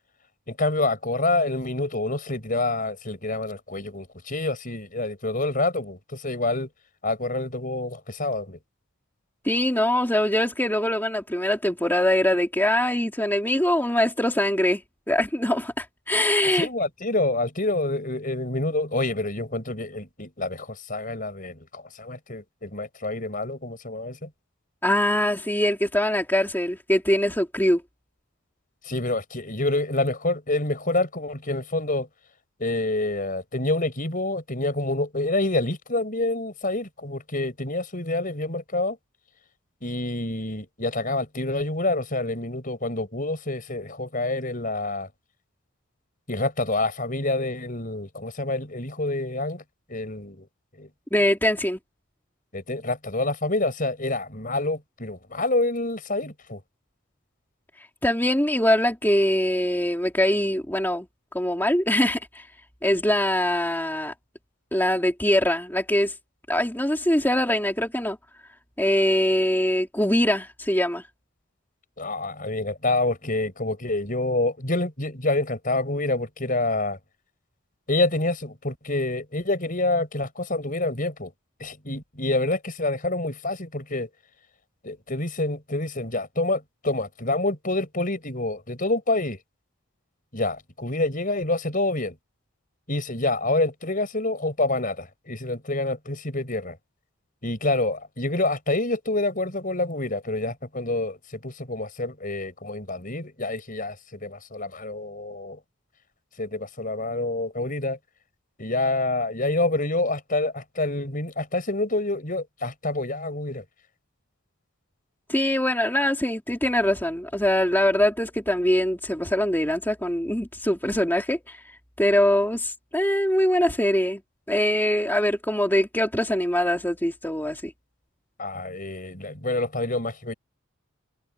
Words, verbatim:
En cambio, a Corra, el minuto uno se le tiraba, se le tiraban al cuello con un cuchillo, así, era, pero todo el rato, pues. Entonces igual a Corra le tocó más pesado también. Sí, no, o sea, ya ves que luego, luego en la primera temporada era de que, ay, su enemigo, un maestro sangre. Ay, no, ma- Sí, pues, al tiro, al tiro, eh, eh, en el minuto. Oye, pero yo encuentro que el- y la mejor saga es la del, ¿cómo se llama este? El maestro aire malo, ¿cómo se llama ese? Ah, sí, el que estaba en la cárcel, que tiene su crew. Sí, pero es que yo creo que la mejor, el mejor arco porque en el fondo eh, tenía un equipo, tenía como uno, era idealista también Zair, como porque tenía sus ideales bien marcados y, y atacaba al tiro de la yugular, o sea, en el minuto cuando pudo se, se dejó caer en la... y rapta a toda la familia del, ¿cómo se llama el, el hijo de Ang? El, eh, De Tenzin. de Te- rapta a toda la familia, o sea, era malo, pero malo el Zair, pues. También igual la que me caí, bueno, como mal, es la, la de tierra, la que es, ay, no sé si sea la reina, creo que no. Eh, Kuvira se llama. No, a mí me encantaba porque como que yo, yo, le- yo, yo a mí me encantaba Kuvira porque era, ella tenía su, porque ella quería que las cosas anduvieran bien, pues. Y, y la verdad es que se la dejaron muy fácil porque te, te dicen, te dicen, ya, toma, toma, te damos el poder político de todo un país, ya, y Kuvira llega y lo hace todo bien. Y dice, ya, ahora entrégaselo a un papanata. Y se lo entregan al príncipe tierra. Y claro, yo creo, hasta ahí yo estuve de acuerdo con la cubira, pero ya después cuando se puso como a hacer, eh, como a invadir, ya dije, ya se te pasó la mano, se te pasó la mano, cabrita, y ya, ya ahí no, pero yo hasta, hasta el, min- hasta ese minuto yo, yo hasta apoyaba a cubira. Sí, bueno, no, sí, sí tiene razón. O sea, la verdad es que también se pasaron de lanza con su personaje, pero pues, eh, muy buena serie. Eh, a ver, como de qué otras animadas has visto o así. Ah, eh, la- bueno, los padrinos mágicos.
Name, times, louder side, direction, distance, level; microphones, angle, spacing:
voice 1, 0.5-6.7 7.0-8.6 16.6-24.3 28.8-32.1 32.6-39.0 39.8-45.1 46.3-49.6 49.9-50.5 50.8-50.9 52.5-56.6 72.0-77.0 77.9-81.3 81.6-84.1 84.8-89.4 90.3-92.1 92.9-96.8 97.4-105.6 106.4-108.0 108.6-113.6 128.4-130.3, left 2 dB, 40° left, 6.1 m, -27 dB
voice 2, 9.4-14.8 15.1-16.7 24.8-27.8 51.1-51.8 58.0-61.1 61.3-62.5 62.8-64.1 64.7-66.1 66.5-68.2 68.8-71.0 115.3-124.2 124.5-127.7, left 1 dB, 10° left, 2.8 m, -23 dB
head